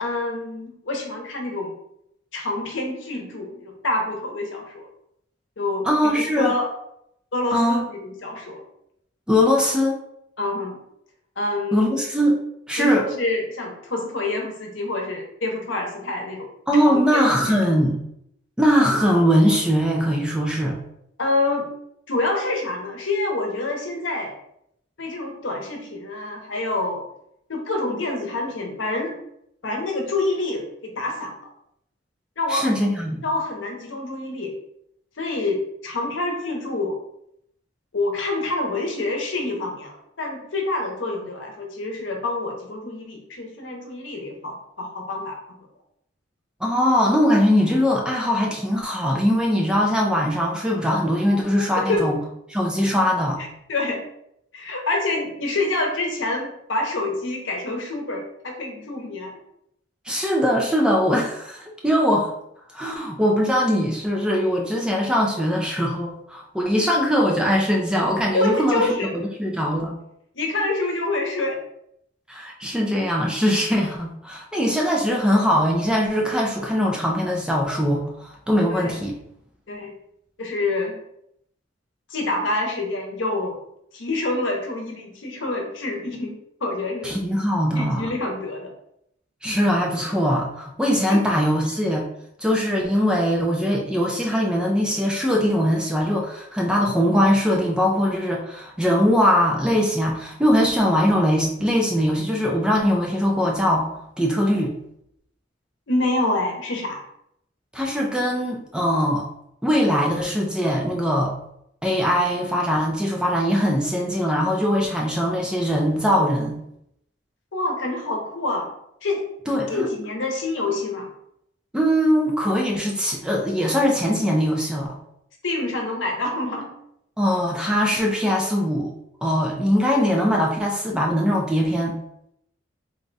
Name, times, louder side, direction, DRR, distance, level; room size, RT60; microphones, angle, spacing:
voice 1, 0.0-1.7 2.3-4.9 5.6-5.9 6.3-6.7 7.3-8.6 10.4-10.8 11.4-11.9 12.8-16.5 16.8-17.8 21.2-21.7 22.1-24.3 25.0-27.0 27.5-29.1 29.6-31.3 32.4-32.7 33.2-34.5 35.2-37.0 37.9-45.4 51.8-52.1 53.4-54.0 54.5-59.3 68.3-69.1 70.3-71.6 78.7-79.0 79.7-79.9 80.4-81.0 82.1-83.6 83.9-86.3 86.6-87.1 87.7-88.7 91.1-91.2 105.9-107.0 117.5-118.7 119.0-119.2 119.7-121.1 125.4-126.7, left 2 dB, 85° left, 2 dB, 0.8 m, -27 dB
voice 2, 5.8-6.6 7.5-7.8 9.3-9.9 11.7-12.4 12.7-13.1 16.7-18.0 18.6-20.8 32.5-33.2 46.6-52.2 52.5-53.4 60.1-62.3 62.7-68.9 69.1-69.9 72.3-79.1 87.0-88.1 89.4-92.1 92.4-104.7 107.7-109.2 109.6-111.3 111.8-116.6 119.5-119.9 121.7-124.9 127.2-128.9 129.2-132.0, equal, 5° right, -1 dB, 0.5 m, -21 dB
3.5 x 2.2 x 3.9 m, 0.75 s
head